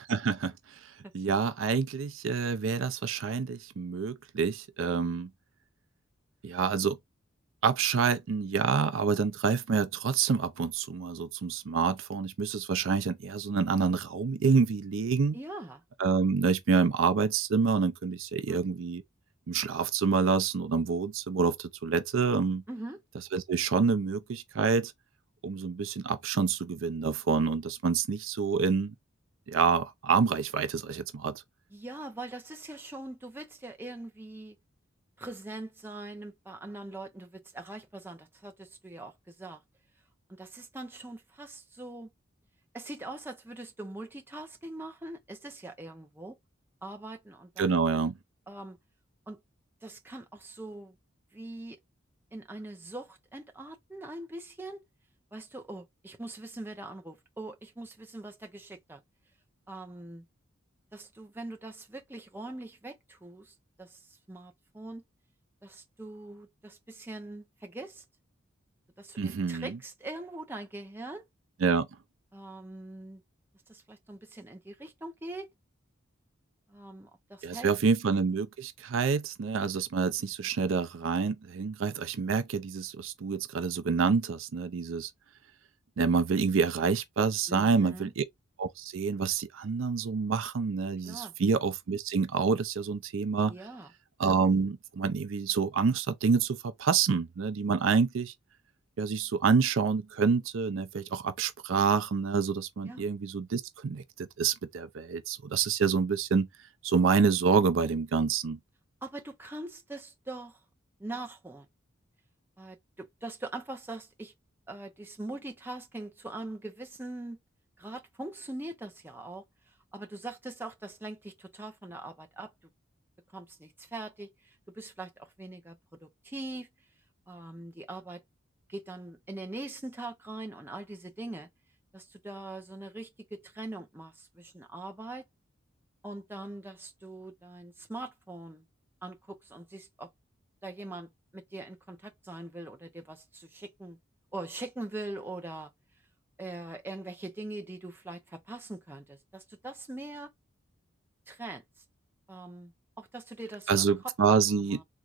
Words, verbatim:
Ja, eigentlich, äh, wäre das wahrscheinlich möglich. Ähm, ja, also abschalten ja, aber dann greift man ja trotzdem ab und zu mal so zum Smartphone. Ich müsste es wahrscheinlich dann eher so in 'nen anderen Raum irgendwie legen. Ja. Ähm, ne, ich bin ja im Arbeitszimmer und dann könnte ich's ja irgendwie im Schlafzimmer lassen oder im Wohnzimmer oder auf der Toilette. Ähm, Mhm. das wäre natürlich schon 'ne Möglichkeit, um so 'n bisschen Abstand zu gewinnen davon und dass man's nicht so in, ja, Armreichweite, sage ich jetzt mal, hat. Ja, weil das ist ja schon du willst ja irgendwie präsent sein bei anderen Leuten, du willst erreichbar sein, das hattest du ja auch gesagt. Und das ist dann schon fast so es sieht aus, als würdest du Multitasking machen. Ist es ja irgendwo, arbeiten und dann Genau, ja. ähm, und das kann auch so wie in eine Sucht entarten ein bisschen. Weißt du: „Oh, ich muss wissen, wer da anruft. Oh, ich muss wissen, was der geschickt hat.“ Ähm, dass du, wenn du das wirklich räumlich wegtust, das Smartphone, dass du das bisschen vergisst, dass du den Mhm. trickst irgendwo, dein Gehirn, Ja. ähm, dass das vielleicht so 'n bisschen in die Richtung geht. Ähm, ob das Ja, es wäre auf helfen jeden Fall 'ne Möglichkeit, ne, also, dass man jetzt nicht so schnell da rein hingreift. Aber ich merke ja dieses, was du jetzt grade so genannt hast, ne, dieses ja, man will irgendwie erreichbar sein, man will Mhm. e auch sehen, was die anderen so machen, ne? Dieses Ja. Fear of Missing Out ist ja so 'n Thema, Ja. ähm, wo man irgendwie so Angst hat, Dinge zu verpassen, ne, die man eigentlich, ja, sich so anschauen könnte, ne? Vielleicht auch Absprachen, ne, sodass man Ja. irgendwie so disconnected ist mit der Welt so. Das ist ja so 'n bisschen so meine Sorge bei dem Ganzen. Aber du kannst es doch nachholen. Äh, du dass du einfach sagst: „Ich äh, dieses Multitasking zu einem gewissen Grad funktioniert das ja auch.“ Aber du sagtest auch, das lenkt dich total von der Arbeit ab. Du bekommst nichts fertig. Du bist vielleicht auch weniger produktiv. Ähm, die Arbeit geht dann in den nächsten Tag rein und all diese Dinge, dass du da so 'ne richtige Trennung machst zwischen Arbeit und dann, dass du dein Smartphone anguckst und siehst, ob da jemand mit dir in Kontakt sein will oder dir was zu schicken oder schicken will oder, äh, irgendwelche Dinge, die du vielleicht verpassen könntest, dass du das mehr trennst. Ähm, auch, dass du dir das so im Also, Kopf klar quasi machst.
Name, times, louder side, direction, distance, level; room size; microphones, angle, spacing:
voice 1, 0.1-5.3 6.4-7.0 7.6-15.4 16.0-19.0 19.5-22.6 23.3-24.9 25.4-28.9 29.5-31.4 47.6-48.2 69.2-69.8 71.6-71.9 77.4-85.1 86.0-88.2 88.6-93.6 94.2-98.3 99.0-106.5 106.8-108.6 153.7-154.8, right 5 dB, 70° right, 0.4 m, -27 dB
voice 2, 15.3-15.8 18.5-18.6 22.7-23.0 31.7-34.6 35.2-39.6 40.4-42.1 42.7-46.4 46.8-47.8 48.5-48.8 49.3-49.4 49.8-51.0 51.3-51.8 52.3-54.8 55.3-59.0 59.7-60.3 60.9-65.0 65.6-68.0 69.0-71.2 72.3-73.2 73.7-75.5 76.7-77.7 87.5-88.1 91.0-91.3 93.5-93.9 102.9-103.1 109.0-110.6 111.0-111.7 112.6-114.3 114.7-117.4 117.8-122.5 123.3-126.7 127.3-128.2 128.7-131.5 131.9-135.3 136.0-138.7 139.0-140.1 140.6-144.0 144.3-145.7 146.4-150.3 151.3-151.6 152.3-154.1 154.5-154.8, right 2 dB, 10° right, 0.6 m, -42 dB
3.7 x 2.9 x 2.4 m
head